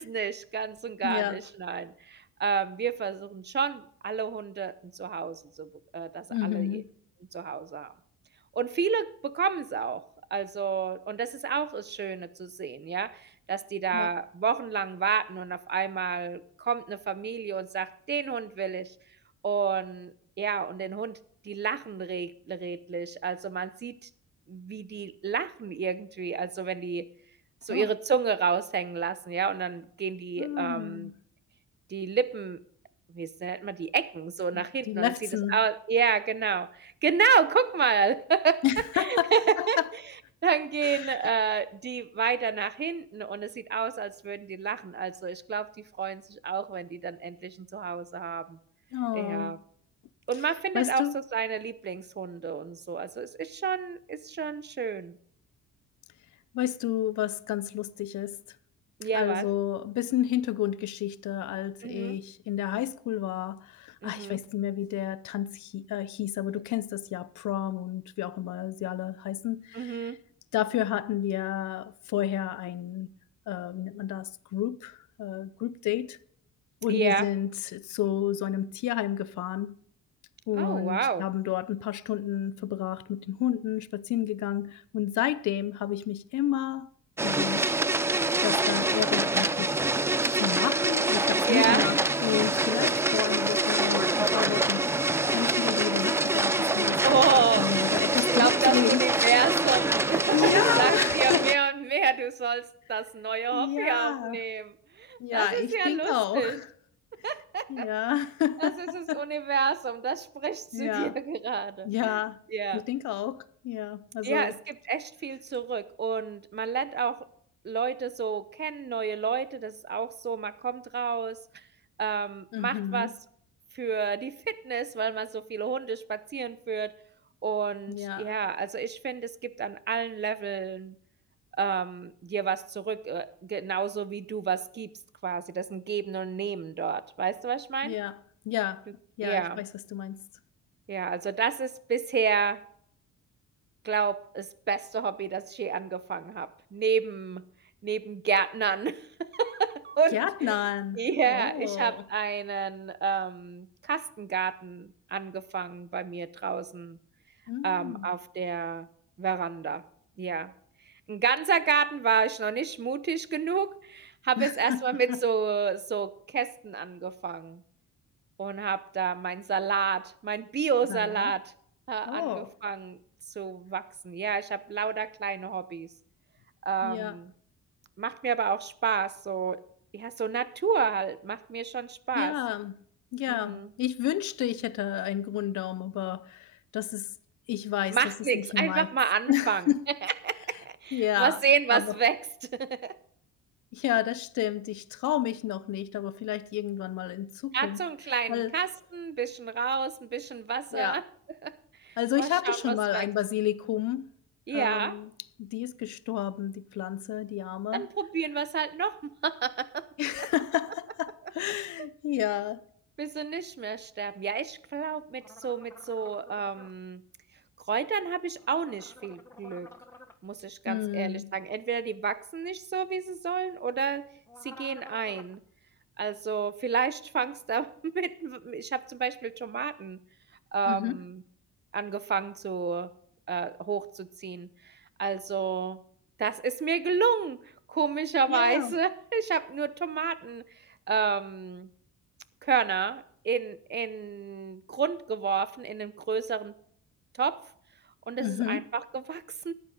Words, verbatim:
nicht, ganz und gar Ja. nicht, nein. Ähm, wir versuchen schon, alle Hunde 'n Zuhause zu be äh, dass alle je Mhm. 'n Zuhause haben. Und viele bekommen's auch. Also und das ist auch das Schöne zu sehen, ja, dass die Ja. da wochenlang warten und auf einmal kommt 'ne Familie und sagt: „Den Hund will ich.“ Und ja, und den Hund die lachen reg redlich. Also, man sieht, wie die lachen irgendwie, also, wenn die so ihre Oh. Zunge raushängen lassen, ja, und dann gehen die, ähm Mhm. die Lippen wie s nennt man die Ecken so nach Die hinten und dann sieht es Lefzen. au ja, genau. Genau, guck mal. Dann gehen, äh, die weiter nach hinten und es sieht aus, als würden die lachen. Also, ich glaube, die freuen sich auch, wenn die dann endlich 'n Zuhause haben. Oh. Ja. Und man findet Weißt auch so du seine Lieblingshunde und so. Also, es ist schon ist schon schön. Weißt du, was ganz lustig ist? Ja, was? Also, bisschen Hintergrundgeschichte, als Mhm. ich in der Highschool war ah, ich weiß Mhm. nicht mehr, wie der Tanz hi äh, hieß, aber du kennst das ja, Prom und wie auch immer sie alle heißen. Mhm. Dafür hatten wir vorher ein, äh, wie nennt man das, Group äh, Group Date und wir Ja. sind zu so einem Tierheim gefahren Oh, und wow. haben dort 'n paar Stunden verbracht mit den Hunden, spazieren gegangen und seitdem habe ich mich immer gewünscht, das dann ehrenamtlich zu machen. Ich habe es nie Ja. gemacht und vielleicht vor 'ner Woche oder 'n paar Wochen habe ich wieder darüber nachgedacht, das mal Oh, ähm, da ich etwas glaube, das nachzugehen. Universum sagt Ja. dir mehr und mehr, du sollst das neue Hobby Ja. aufnehmen. Das Ja, ist ich ja denke auch. lustig. Ja. Das ist das Universum, das spricht zu dir Ja. gerade. Ja, ich Ja. denke auch. Ja, Ja, es also gibt echt viel zurück und man lernt auch Leute so kennen, neue Leute. Das ist auch so, man kommt raus, ähm, macht Mhm. was für die Fitness, weil man so viele Hunde spazieren führt. Und Ja. ja, also, ich finde, es gibt an allen Leveln, ähm, dir was zurück, äh, genauso wie du was gibst quasi. Das ist 'n Geben und Nehmen dort. Weißt du, was ich meine? Ja, ja, ja, ich Ja. weiß, was du meinst. Ja, also, das ist bisher glaube, das beste Hobby, das ich je angefangen habe, neben neben Gärtnern. Und Gärtnern? ja, ich habe Oh. einen, ähm, Kastengarten angefangen bei mir draußen, ähm, Hm. auf der Veranda. Ja. 'N ganzer Garten war ich noch nicht mutig genug, habe jetzt erst mal mit so so Kästen angefangen und habe da meinen Salat mein Salat? Biosalat, äh, Oh. angefangen zu wachsen. Ja, ich habe lauter kleine Hobbys. Ja. Ähm, macht mir aber auch Spaß, so ja, so Natur halt, macht mir schon Spaß. Ja, ja. Mhm. Ich wünschte, ich hätte einen grünen Daumen, aber das ist ich weiß, das Macht ist nix, nicht einfach mal meins. anfangen. Mal Ja, sehen, was aber wächst. Ja, das stimmt. Ich traue mich noch nicht, aber vielleicht irgendwann mal in Grad so Zukunft, 'n kleinen weil Kasten, bisschen raus, 'n bisschen Wasser. Ja. Also, Mal ich hatte schauen, schon was mal ein wächst. Basilikum. Ja. Ähm, die ist gestorben, die Pflanze, die Dann Arme. probieren wir's halt noch mal. Ja. Bis sie nicht mehr sterben. Ja, ich glaube, mit so mit so, ähm, Kräutern habe ich auch nicht viel Glück, muss ich ganz ehrlich Mhm. sagen. Entweder die wachsen nicht so, wie sie sollen, oder sie gehen ein. Also, vielleicht fangst da mit w ich habe zum Beispiel Tomaten, Mhm. ähm, angefangen zu äh, hochzuziehen. Also, das ist mir gelungen, Ja. komischerweise. Ich habe nur Tomaten ähm, Körner in in Grund geworfen, in 'nem größeren Topf und es ist Mhm. einfach gewachsen.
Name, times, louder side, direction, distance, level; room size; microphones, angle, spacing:
voice 1, 0.0-6.8 7.3-7.9 8.5-10.0 10.3-18.9 19.4-21.2 21.4-24.1 24.5-27.1 27.6-31.1 31.9-32.6 33.1-35.1 35.5-38.7 38.9-39.8 40.4-45.7 46.0-48.6 49.1-49.6 50.3-51.1 51.3-55.2 59.0-59.5 61.8-62.2 64.0-64.4 69.7-70.2 76.9-77.3 80.6-81.2 91.5-91.8 97.0-97.7 98.1-106.6 107.2-107.9 108.6-112.2 112.5-112.8 114.2-117.2 117.6-121.4 122.0-123.1 123.7-126.9 127.4-130.9 131.6-134.9 135.2-137.9 139.2-139.6 140.9-142.6 143.8-147.4 147.8-150.6 151.0-157.0 157.6-158.9 159.2-159.8 160.2-160.5 161.1-167.6 168.4-171.5 171.9-173.0 173.4-175.9 176.6-177.3 178.0-179.6 179.9-182.3 183.3-183.7 187.9-189.6 190.0-192.2 192.5-193.0 197.5-201.0 201.4-201.5 201.8-203.0 204.5-205.0 207.7-209.9 213.0-217.0 217.7-219.7 220.2-224.1 224.4-225.4 226.0-230.0 230.5-231.2 231.7-232.9 233.3-234.5 235.0-235.8 236.2-237.4 237.7-240.4 240.9-241.7 242.4-246.5 247.2-247.4 248.1-249.5, right 6 dB, 35° right, 0.8 m, -29 dB
voice 2, 1.0-1.4 6.3-6.9 13.9-14.1 27.7-27.9 30.4-31.1 34.5-35.6 38.6-39.9 40.8-41.2 48.9-49.6 50.7-51.2 56.5-58.4 59.1-70.2 70.5-73.1 73.5-76.2 76.8-79.8 80.5-86.9 87.2-87.7 88.4-89.9 90.3-99.0 100.3-101.5 103.5-104.4 105.2-106.7 107.7-109.3 110.7-111.2 111.8-112.4 112.7-114.5 122.5-123.1 127.9-128.4 137.8-138.2 138.5-138.8 139.2-140.2 150.1-152.0 157.5-158.1 164.4-164.8 165.1-165.2 170.9-171.3 172.1-172.5 176.8-177.2 182.1-182.7 183.1-187.1 187.5-188.9 189.3-189.8 190.9-191.4 191.7-191.9 193.7-197.9 198.3-198.5 200.7-201.0 202.0-204.1 204.5-205.1 205.4-207.9 210.0-212.6 220.7-221.3 230.7-231.0 238.3-238.7 248.2-248.6, left 13 dB, 75° left, 0.7 m, -30 dB
Printer, 87.2-101.5, right 2 dB, 10° right, 0.4 m, -25 dB
sound 1, 215.2-216.7 218.4-220.2 224.3-225.4, left 2 dB, 10° left, 1.4 m, -51 dB
14.0 x 10.5 x 3.9 m
cardioid pair, 90°, 30 cm